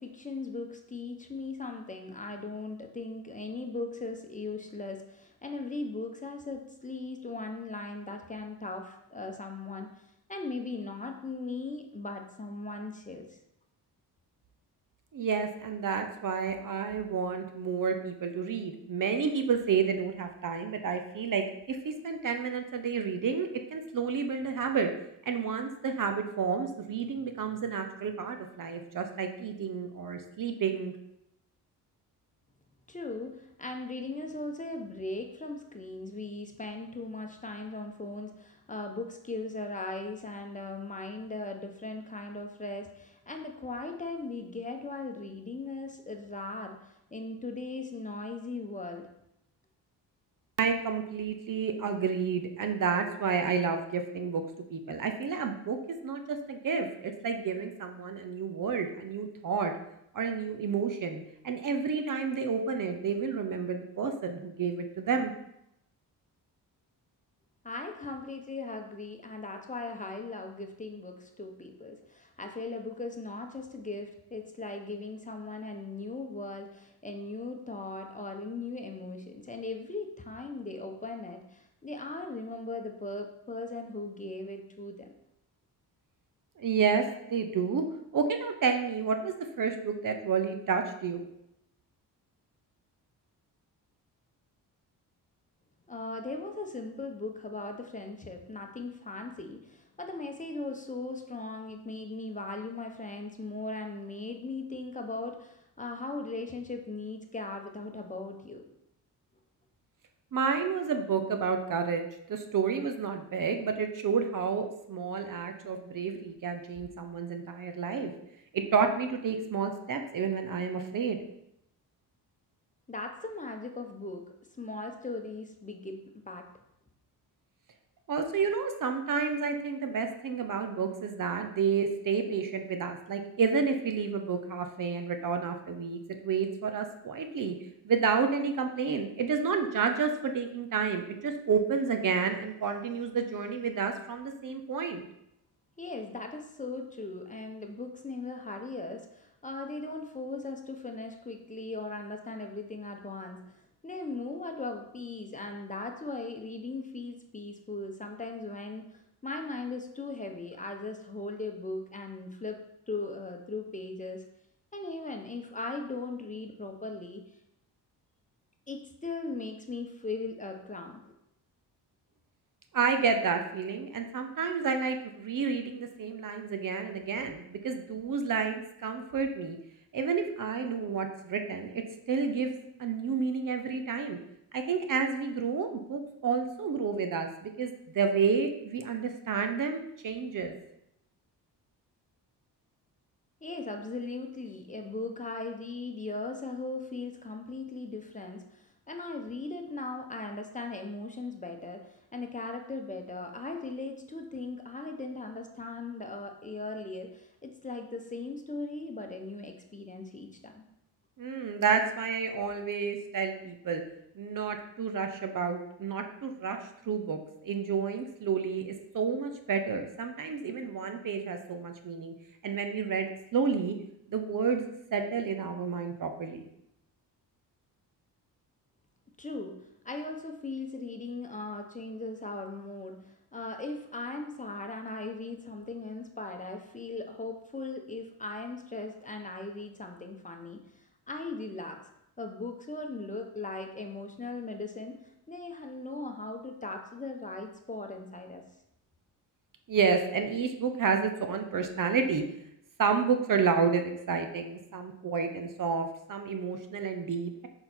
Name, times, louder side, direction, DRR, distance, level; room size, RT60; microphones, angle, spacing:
voice 1, 0.0-9.9 10.3-13.3 32.9-49.1 67.6-85.1 95.9-108.7 122.9-124.2 124.6-126.4 145.8-158.8 159.2-162.6 162.9-164.2 164.7-167.2 168.7-171.2 193.4-210.6 229.2-229.6 229.8-241.8 242.2-248.4, left 3 dB, 20° left, 4 dB, 0.9 m, -39 dB
voice 2, 15.1-24.9 25.3-30.9 50.6-54.4 54.7-59.7 60.1-65.3 86.6-87.8 88.1-91.3 110.3-118.1 118.5-121.2 128.1-137.5 137.8-145.1 172.7-179.6 179.9-182.5 182.8-184.2 184.5-190.5 211.2-213.8 214.1-216.6 216.8-222.1 222.4-223.7 224.1-226.4 249.7-252.2 252.8-257.5, right 6 dB, 50° right, 6 dB, 0.8 m, -30 dB
6.5 x 3.9 x 4.4 m, 0.79 s
cardioid pair, 75°, 41 cm